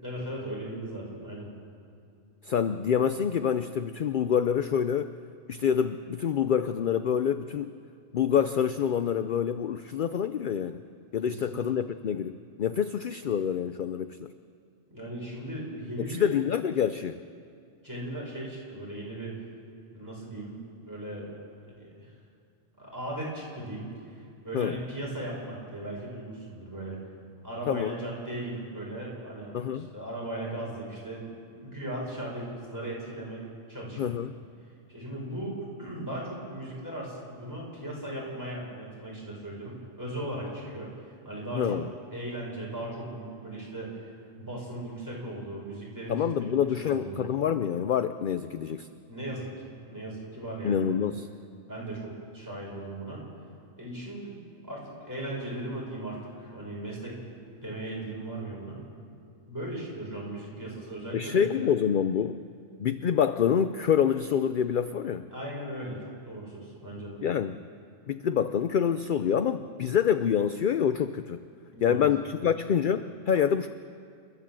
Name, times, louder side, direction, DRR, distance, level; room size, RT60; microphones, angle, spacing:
voice 1, 0.0-1.5 11.2-11.8 14.9-16.3 17.8-19.4 19.9-20.6 20.8-21.3 21.7-22.1 22.8-27.0 27.4-34.0 34.9-41.8 42.1-44.1 44.3-46.5 46.9-47.2 49.1-51.1 51.7-53.2 53.8-57.2 57.6-58.8 59.5-61.4 65.3-67.2 71.7-72.1 72.3-72.5, right 1 dB, 15° right, -4 dB, 6.3 m, -38 dB
voice 2, 2.4-5.2 5.5-7.7 8.1-10.8 11.1-14.3 16.0-17.2 24.5-24.8 27.7-27.9 29.5-29.9 34.0-34.4 41.5-41.9 46.1-48.9 50.6-51.3 61.1-62.4 62.8-65.3 67.2-67.6 68.1-71.4 71.8-73.7, left 8 dB, 55° left, 10 dB, 0.6 m, -27 dB
28.5 x 12.5 x 7.6 m, 2.4 s
omnidirectional pair, 1.4 m